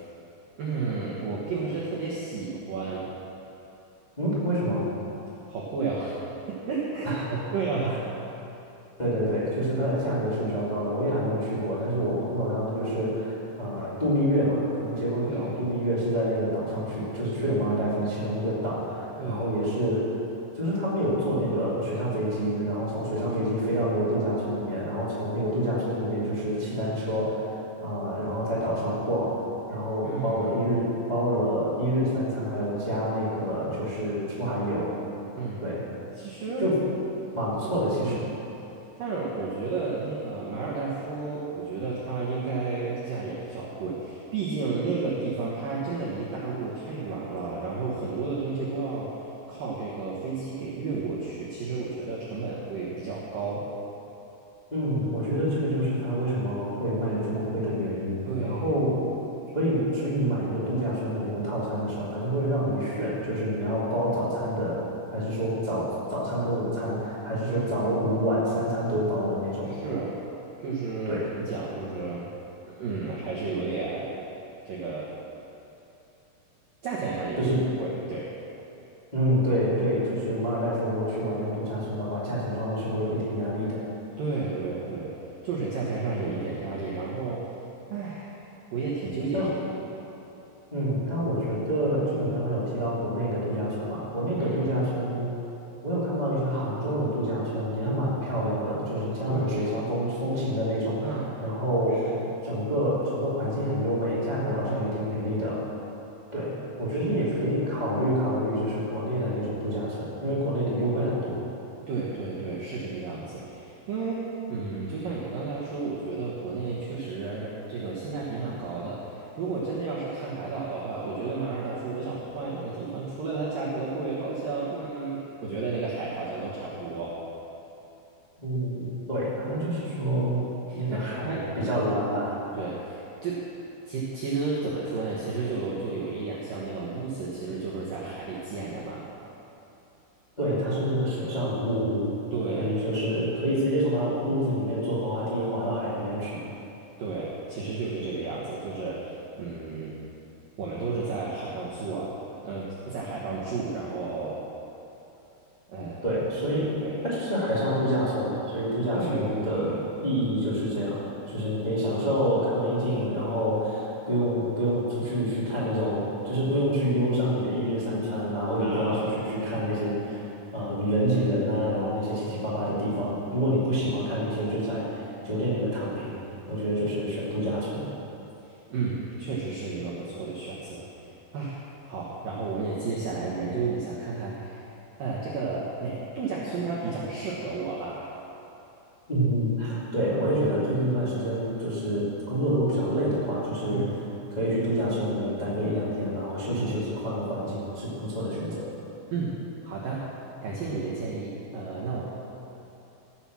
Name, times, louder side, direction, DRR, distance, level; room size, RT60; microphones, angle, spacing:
voice 1, 0.6-3.1 5.5-6.2 6.5-8.1 15.2-15.5 19.2-19.4 23.3-23.7 30.0-30.4 35.4-35.7 36.2-36.7 37.6-37.7 38.0-38.2 39.0-53.7 58.2-58.6 67.5-67.7 69.6-70.2 70.6-72.3 72.7-74.1 74.6-75.1 76.8-78.3 84.2-85.2 85.4-87.4 87.9-88.4 88.7-89.5 94.4-94.7 99.3-99.5 101.0-101.3 101.9-102.3 104.6-104.9 106.9-107.1 107.5-107.6 111.7-127.2 130.7-131.5 132.5-133.4 133.8-139.1 142.3-142.7 147.0-149.9 150.6-152.1 152.4-154.4 155.7-156.1 156.8-157.0 158.9-159.8 168.6-169.1 178.4-180.9 181.3-184.6 185.0-188.1 193.7-194.0 196.5-196.7 199.1-200.1 200.4-202.0, right 4 dB, 70° right, -6 dB, 2.0 m, -32 dB
voice 2, 4.2-4.8 7.0-7.3 7.8-8.0 9.0-20.1 20.5-27.4 27.8-29.4 29.7-34.9 35.6-35.8 36.6-36.8 37.3-38.2 54.7-59.0 59.5-64.8 65.1-69.7 71.0-71.3 77.4-77.6 79.1-83.8 89.3-89.5 90.7-95.3 95.8-102.1 102.4-105.6 106.3-111.4 128.4-132.4 140.4-142.1 142.5-146.4 156.0-156.7 157.0-176.2 176.5-177.8 189.1-194.0 194.3-198.7, equal, 20° left, -9 dB, 1.0 m, -27 dB
17.0 x 7.2 x 6.2 m, 3.0 s
omnidirectional pair, 6.0 m